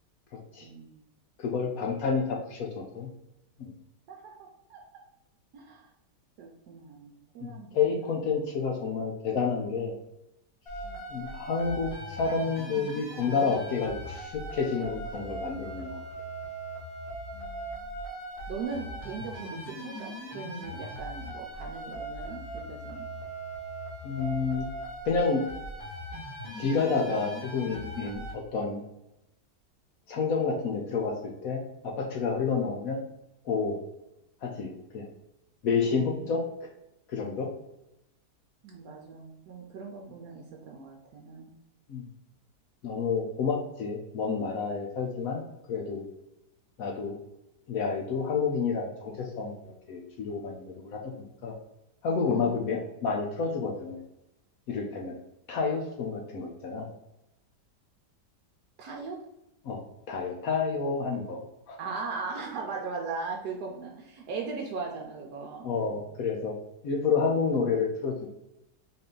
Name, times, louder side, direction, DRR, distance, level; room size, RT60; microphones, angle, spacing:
voice 1, 0.6-1.0 4.1-4.8 5.5-5.9 6.4-7.8 10.8-11.1 17.3-18.0 18.5-23.1 35.9-36.4 38.6-41.5 52.2-52.8 58.8-59.2 61.8-66.0, right 4 dB, 75° right, 0 dB, 1.2 m, -39 dB
voice 2, 1.4-3.1 3.6-3.7 7.4-10.0 11.1-16.0 24.0-24.6 25.0-25.4 26.6-28.8 30.1-31.1 31.4-33.0 33.4-33.8 34.4-34.7 34.9-35.1 35.6-36.4 37.1-37.5 41.9-42.0 42.8-45.4 45.7-46.0 46.8-47.2 47.7-51.5 52.0-54.0 54.7-55.2 55.5-56.9 59.6-59.8 60.1-61.4 61.7-61.8 65.6-66.6 66.8-68.3, left 5 dB, 65° left, 0 dB, 1.0 m, -29 dB
sound 1, 10.7-28.3, right 1 dB, 35° left, 2.0 m, -39 dB
4.2 x 3.4 x 3.7 m, 0.88 s
omnidirectional pair, 1.9 m